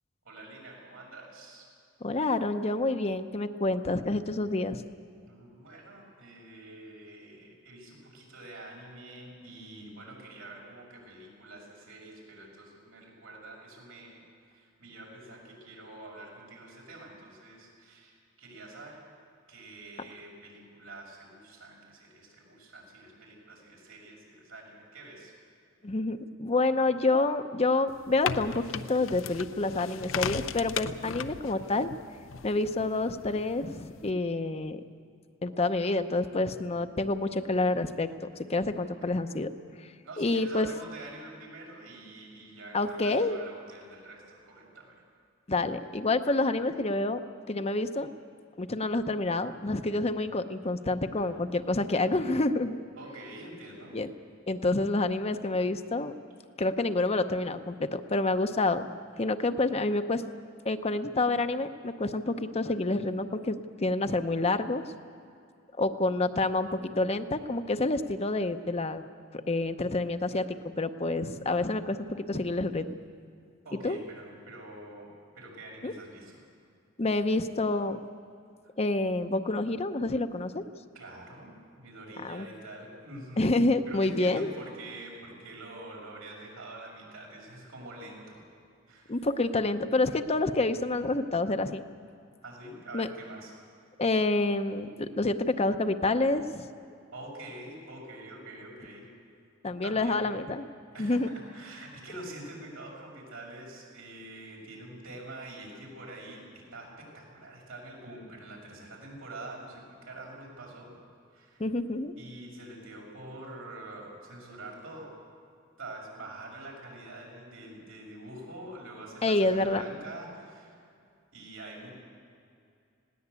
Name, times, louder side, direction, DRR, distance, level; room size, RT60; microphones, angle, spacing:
voice 1, 0.2-1.7 5.3-14.2 14.5-19.0 19.5-25.3 38.7-39.2 40.0-45.0 52.9-54.0 73.6-75.1 75.3-76.4 80.9-83.5 83.9-88.4 88.9-89.3 92.4-93.5 97.1-99.1 99.8-100.4 100.9-110.9 111.3-111.6 112.2-115.1 115.8-120.8 121.3-121.9, right 2 dB, 90° right, -1 dB, 6.5 m, -46 dB
voice 2, 2.0-4.8 25.8-31.9 32.4-34.8 35.4-38.1 38.5-39.5 40.2-40.7 42.7-43.4 45.5-47.2 47.5-48.1 48.6-52.8 53.9-54.1 54.5-56.1 56.6-58.9 59.2-60.2 60.6-64.8 65.8-69.0 69.5-72.9 73.8-74.0 75.8-75.9 77.0-78.0 78.8-80.6 82.2-82.5 83.4-84.5 89.1-91.8 92.9-93.1 94.0-96.7 99.6-100.6 101.0-101.3 111.6-112.1 119.2-119.8, left 2 dB, 30° left, 9 dB, 0.7 m, -28 dB
sound 1, 27.9-34.1, left 7 dB, 75° left, 0.6 m, -37 dB
20.5 x 17.5 x 8.2 m, 2.4 s
head